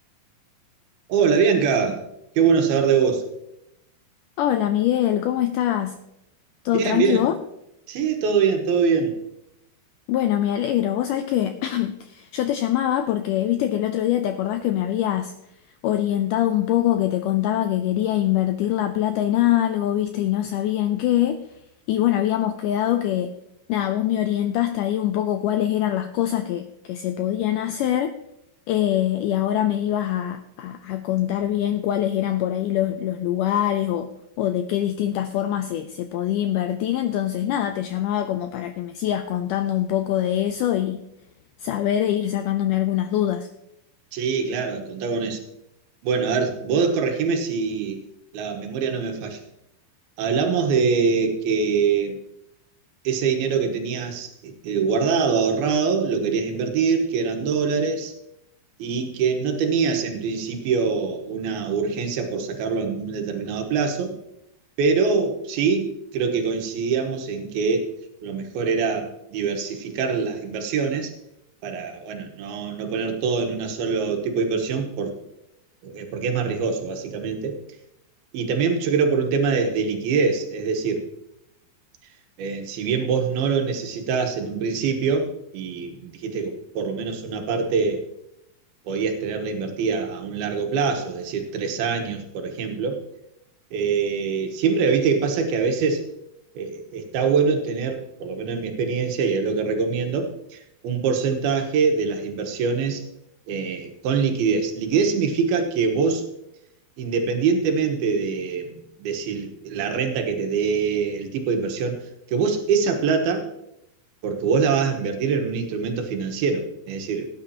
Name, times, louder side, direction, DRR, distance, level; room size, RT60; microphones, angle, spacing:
voice 1, 1.1-2.0 2.4-3.3 6.7-7.3 7.9-9.1 44.1-45.4 46.0-48.0 48.3-49.4 50.2-52.2 53.0-58.1 58.8-64.1 64.8-67.9 68.2-71.1 71.6-75.2 75.8-77.5 78.3-81.0 82.4-85.3 85.5-88.0 88.9-93.0 93.7-96.0 96.5-103.0 103.5-106.2 107.0-112.0 112.3-113.5 114.2-117.3, right 5 dB, 85° right, 5 dB, 3.1 m, -24 dB
voice 2, 4.4-6.0 6.7-7.4 10.1-15.3 15.8-21.4 21.9-23.4 23.7-28.1 28.7-34.1 34.4-41.0 41.6-43.5, left 12 dB, 90° left, 9 dB, 1.8 m, -23 dB
17.0 x 9.8 x 2.9 m, 0.83 s
omnidirectional pair, 4.3 m